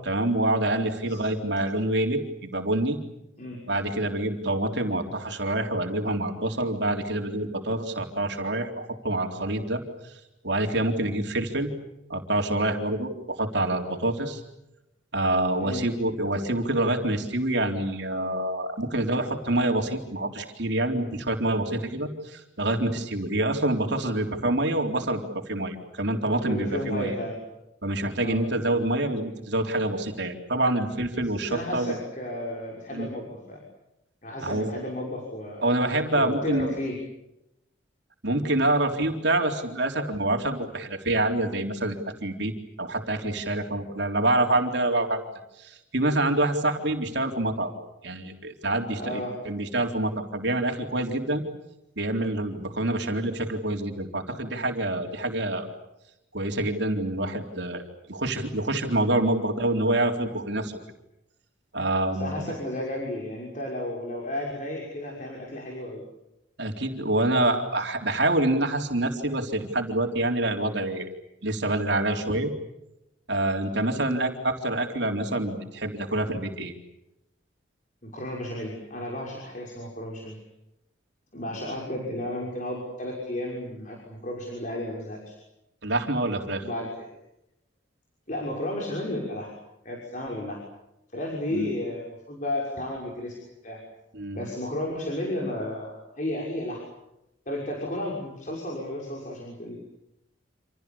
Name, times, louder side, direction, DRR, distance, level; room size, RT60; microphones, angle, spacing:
voice 1, 0.0-3.0 3.7-10.1 10.4-11.7 12.1-14.4 15.1-27.1 27.8-32.0 32.9-33.1 34.4-34.7 35.6-36.7 38.2-42.5 42.8-45.2 45.6-47.7 48.0-49.2 49.5-51.4 52.0-55.7 56.3-57.8 58.1-60.7 61.7-62.4 66.6-71.1 71.4-72.5 73.3-76.7 85.8-86.7 91.5-91.7 94.1-94.4, right 1 dB, 60° right, 3 dB, 3.9 m, -26 dB
voice 2, 26.4-27.4 28.2-28.5 31.4-33.6 34.2-35.6 36.1-37.0 49.0-49.4 59.4-59.6 62.2-66.0 73.9-74.2 78.0-80.4 81.3-85.3 86.6-87.1 88.3-89.5 89.8-90.6 91.1-93.4 93.6-93.8 94.3-96.8 97.5-99.8, left 1 dB, 40° left, -1 dB, 6.1 m, -33 dB
29.0 x 28.0 x 7.1 m, 0.88 s
head